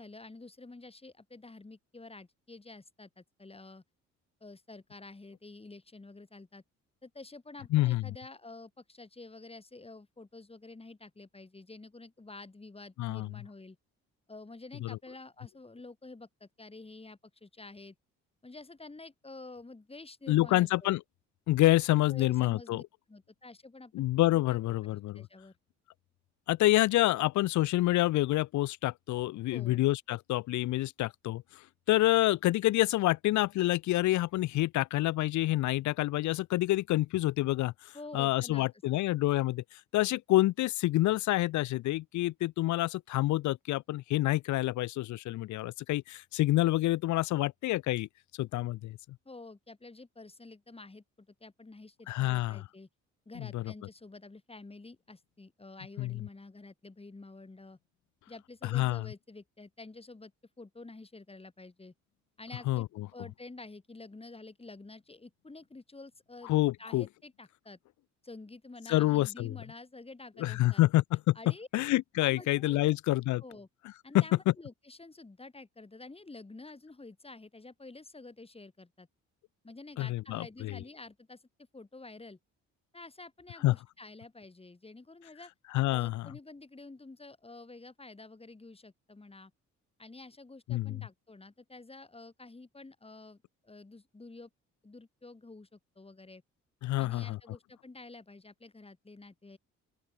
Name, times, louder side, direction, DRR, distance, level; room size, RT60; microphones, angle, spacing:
voice 1, 0.0-3.8 4.4-6.6 7.0-13.8 14.3-17.9 18.4-20.9 22.1-23.9 24.8-25.5 29.5-29.8 37.9-39.1 49.2-52.9 53.3-57.8 58.3-60.3 60.6-61.9 62.4-62.8 63.1-66.5 66.8-67.8 68.2-70.8 71.3-71.7 72.2-72.9 73.4-73.7 74.0-79.1 79.6-81.4 81.7-82.4 82.9-85.5 85.9-89.5 90.0-94.5 94.8-96.4 97.0-99.6, left 3 dB, 20° left, 7.7 m, -49 dB
voice 2, 7.7-8.0 13.0-13.4 14.8-15.0 20.3-21.0 21.5-22.8 23.9-25.3 26.5-31.4 31.9-37.7 38.1-39.6 39.9-48.1 48.3-49.0 52.1-52.6 53.4-53.7 56.0-56.2 58.6-59.1 62.7-63.1 66.5-67.1 68.9-69.5 70.4-71.4 71.7-73.4 74.1-74.5 80.0-80.8 83.6-83.7 85.7-86.3 90.7-91.0 96.8-97.4, left 17 dB, 70° left, 0.5 m, -27 dB
open air
cardioid pair, 90°, 30 cm